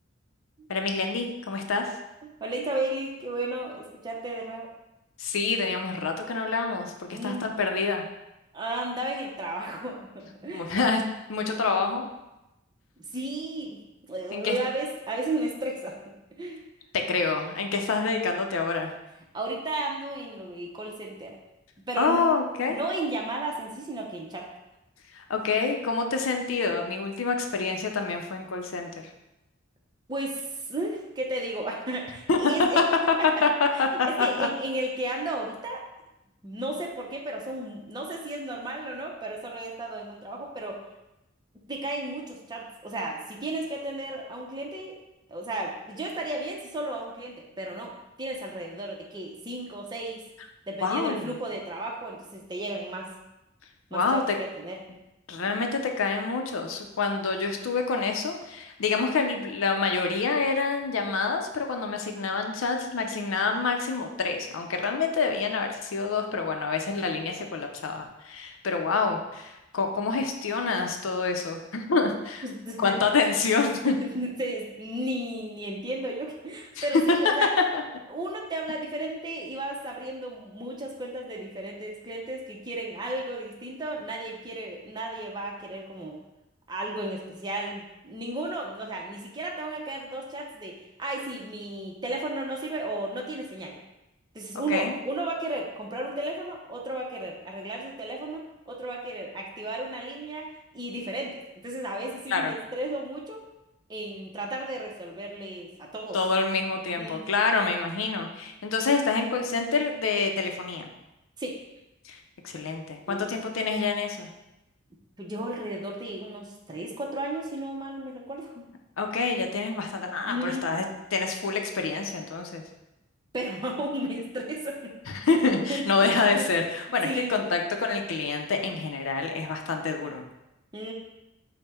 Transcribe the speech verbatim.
Hola, Miglendi, ¿cómo estás? Hola Isabel, qué bueno escucharte de nuevo. Sí, teníamos rato que no hablábamos. ¿Por qué estás tan Mm, perdida? andaba en el trabajo. Mu- ¿Mucho trabajo? Sí, ¿En eh, a qué veces, a veces me estresa. te creo? ¿En qué estás dedicándote ahora? Ahorita ando en el call center, pero Oh, n- ok. no en llamadas en sí, sino que en chat. Ok, ¿cómo te has sentido? Mi última experiencia también fue en call center. Pues, eh, ¿qué te digo? Es, es- es que en, en el que ando ahorita, no sé por qué, pero son, no sé si es normal o no, pero solo he estado en un trabajo, pero te caen muchos chats. O sea, si tienes que atender a un cliente, o sea, yo estaría bien si solo a un cliente, pero no, tienes alrededor de que cinco o seis, dependiendo del Wow, flujo de trabajo, entonces te llegan más, más wow, chats que te, atender. realmente te caen muchos. Cuando yo estuve con eso, digamos que la mayoría eran llamadas, pero cuando me asignaban chats, me asignaban máximo tres, aunque realmente debían haber sido dos, pero bueno, a veces la línea se colapsaba. Pero wow, ¿cómo, cómo gestionas todo eso? ¿Cuánta atención? Entonces, ni, ni entiendo yo, pero sí, o sea, uno te habla diferente y vas abriendo muchas cuentas de diferentes clientes que quieren algo distinto, nadie quiere, nadie va a querer como algo en especial, ninguno, o sea, ni siquiera te van a caer dos chats de, ay, sí, mi teléfono no sirve o no tiene señal. Entonces, Ok, uno, uno va a querer comprar un teléfono, otro va a querer arreglar su teléfono, otro va a querer activar una línea y diferentes. Entonces, a veces sí me claro. estreso mucho en tratar de resolverles a Todo todos. al mismo tiempo, Ujú. claro, me imagino. Entonces estás en call center de telefonía. Sí, Excelente. ¿Cuánto tiempo y tienes ya en eso? pues llevo alrededor de unos tres cuatro años, si no mal me recuerdo. Ok, ya tienes bastante. Ah, pero Ujú. estás, tienes full experiencia entonces. Pero aún me estreso. No deja de ser. Bueno, es que el Sí. contacto con el cliente en general es bastante duro. Mm.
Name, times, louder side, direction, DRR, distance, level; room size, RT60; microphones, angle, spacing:
voice 1, 0.7-2.0 5.2-8.0 10.5-11.0 11.3-12.1 14.3-14.6 16.9-18.9 22.0-22.8 25.1-29.1 32.3-32.8 33.2-34.5 50.8-51.4 53.9-54.4 55.3-72.4 72.8-74.0 76.8-77.5 77.7-77.8 94.7-95.0 102.3-102.5 106.1-110.9 112.0-112.2 112.4-114.3 119.0-120.8 121.1-122.6 125.1-130.2, left 4 dB, 85° left, 4 dB, 0.5 m, -27 dB
voice 2, 2.4-4.7 7.1-7.5 8.5-10.7 13.1-15.9 16.4-16.6 19.3-21.3 21.9-22.2 22.7-24.5 30.1-32.8 33.4-33.5 33.7-33.8 34.2-35.8 36.4-40.8 41.7-44.9 45.3-47.9 48.2-50.2 50.7-53.1 53.9-54.8 55.5-55.6 72.4-73.0 73.8-77.5 78.1-86.2 86.7-93.7 94.3-103.4 103.9-106.2 107.0-107.3 111.4-111.6 113.1-113.3 115.2-118.6 120.2-120.6 123.3-124.9 125.3-125.8 126.3-126.5 127.0-127.3 130.7-130.9, right 1 dB, 20° right, -1 dB, 0.6 m, -34 dB
5.4 x 2.1 x 4.2 m, 0.94 s
head